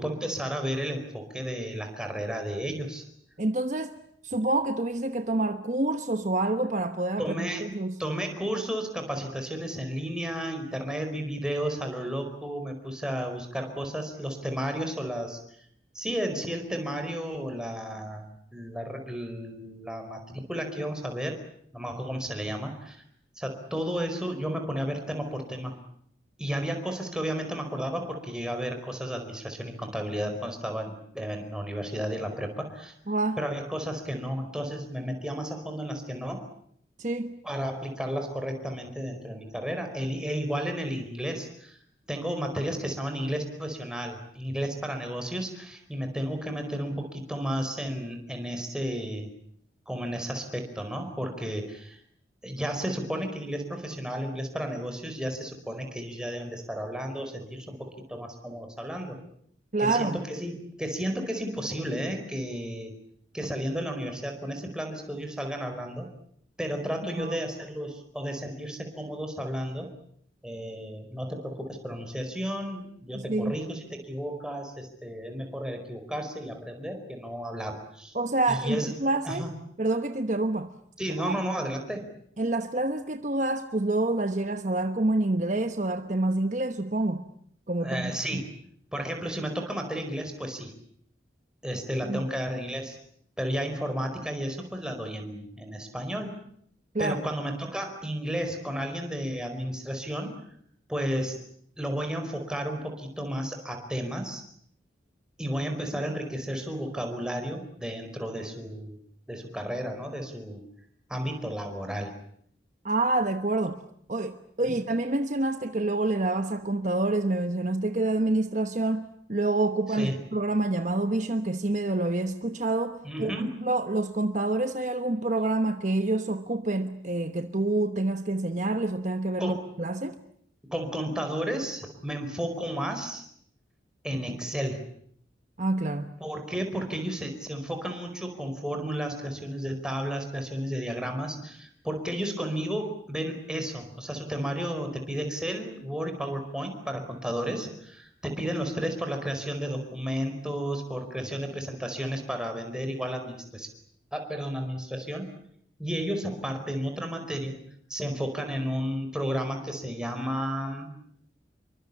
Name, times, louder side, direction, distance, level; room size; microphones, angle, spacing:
voice 1, 0.0-3.0 7.2-7.7 8.0-15.4 15.9-18.2 18.5-21.4 21.7-23.0 23.3-25.7 26.4-32.9 33.4-36.4 37.4-41.8 42.1-49.3 49.9-52.0 52.4-59.2 59.8-62.9 63.3-66.1 66.6-69.9 70.4-78.1 78.5-78.9 79.2-79.5 81.0-82.0 87.8-88.6 88.9-90.7 91.6-93.0 93.4-96.4 97.0-100.4 100.9-101.4 101.8-104.4 105.4-109.0 109.3-110.6 111.1-112.1 114.7-114.8 119.9-120.1 123.0-123.5 129.4-129.6 130.7-133.2 134.0-134.8 136.2-153.7 154.1-155.3 155.8-157.6 157.9-160.9, equal, 5° right, 4.8 m, -33 dB
voice 2, 3.4-4.0 4.2-7.3 7.6-8.0 33.1-33.4 37.0-37.4 59.7-60.2 67.2-67.4 73.1-73.6 78.1-79.5 79.8-80.7 81.2-81.3 82.4-87.2 87.7-88.2 92.1-92.2 96.9-97.2 112.8-113.8 114.1-130.2 135.6-136.1, right 2 dB, 40° right, 1.1 m, -27 dB
27.5 x 24.0 x 8.5 m
head